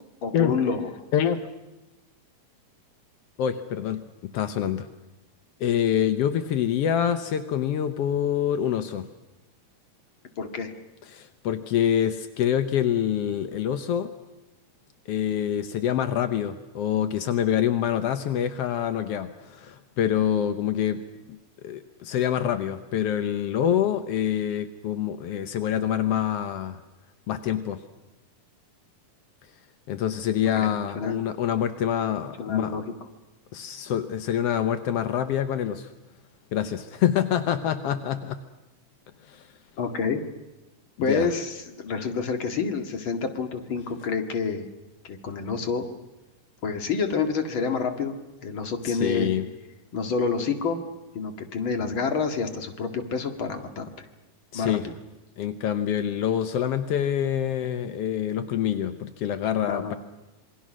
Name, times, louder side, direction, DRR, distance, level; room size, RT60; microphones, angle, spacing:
voice 1, 0.2-0.9 10.4-10.7 30.5-31.2 32.4-32.9 39.8-40.2 41.0-44.7 45.1-45.8 46.6-48.1 48.4-49.3 49.9-50.8 51.1-53.8 54.5-54.8 59.6-59.9, left 5 dB, 40° left, 6 dB, 2.3 m, -28 dB
voice 2, 3.4-4.9 5.6-9.1 11.1-14.1 15.1-21.0 21.3-21.4 21.6-26.8 27.3-27.8 29.9-32.8 33.5-35.9 36.5-38.4 39.3-39.4 41.0-41.3 48.8-49.5 54.5-54.8 55.4-59.9, left 10 dB, 70° left, 9 dB, 1.5 m, -26 dB
27.5 x 22.5 x 6.2 m, 1.1 s
omnidirectional pair, 3.9 m